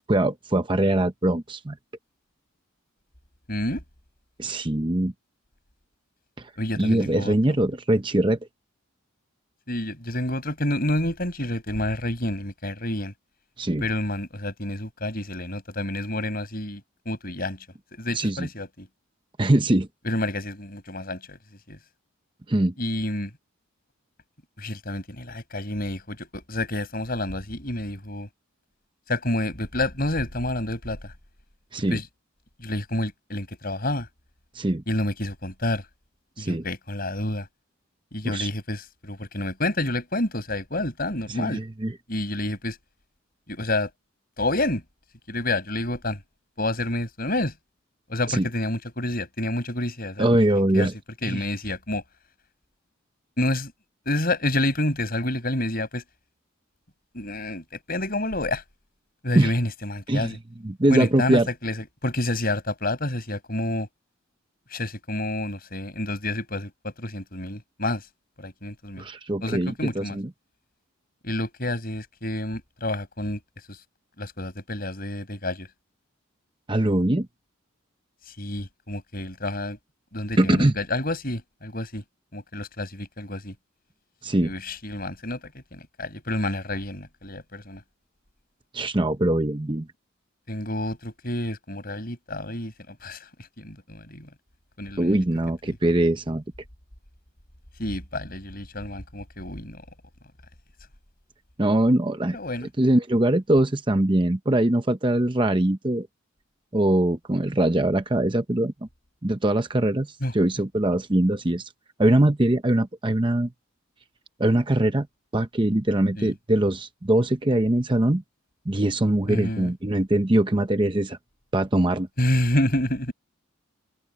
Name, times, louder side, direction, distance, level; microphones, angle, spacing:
voice 1, 0.1-1.8 4.4-5.1 6.8-8.4 13.6-13.8 18.1-18.5 19.4-19.9 22.5-22.7 31.7-32.0 34.5-34.8 36.4-36.6 38.2-38.5 41.3-41.9 48.4-48.5 50.2-50.9 51.2-51.4 59.3-59.5 60.1-60.3 60.6-61.5 69.0-70.3 76.7-77.3 80.4-80.7 84.2-84.5 88.7-89.9 95.0-96.4 101.6-102.4 102.8-106.1 106.7-108.7 109.2-110.1 110.3-111.6 112.0-113.5 114.4-115.1 115.3-118.2 118.7-121.2 121.5-122.1, right 1 dB, 25° right, 0.8 m, -22 dB
voice 2, 3.5-3.8 6.6-7.3 9.7-13.1 13.8-17.6 17.9-18.9 20.0-21.4 21.7-21.8 22.8-23.3 24.6-28.3 29.1-31.1 31.9-32.1 32.6-34.1 34.9-35.8 36.4-37.5 38.1-41.6 42.1-42.8 43.5-43.9 44.4-44.8 45.3-46.2 46.6-47.5 48.1-50.3 50.7-50.9 51.2-52.0 53.4-53.7 54.0-56.0 57.1-58.6 59.2-60.4 60.9-63.9 64.7-68.0 68.4-69.1 69.4-70.2 71.2-73.4 73.7-73.8 74.2-75.7 78.3-79.8 80.1-82.0 82.3-83.5 84.4-87.8 90.5-93.3 93.6-94.3 94.8-95.2 95.6-95.8 97.8-99.8 102.3-102.7 110.2-110.3 116.2-116.3 119.3-119.7 122.2-123.1, left 1 dB, 45° left, 6.6 m, -29 dB
head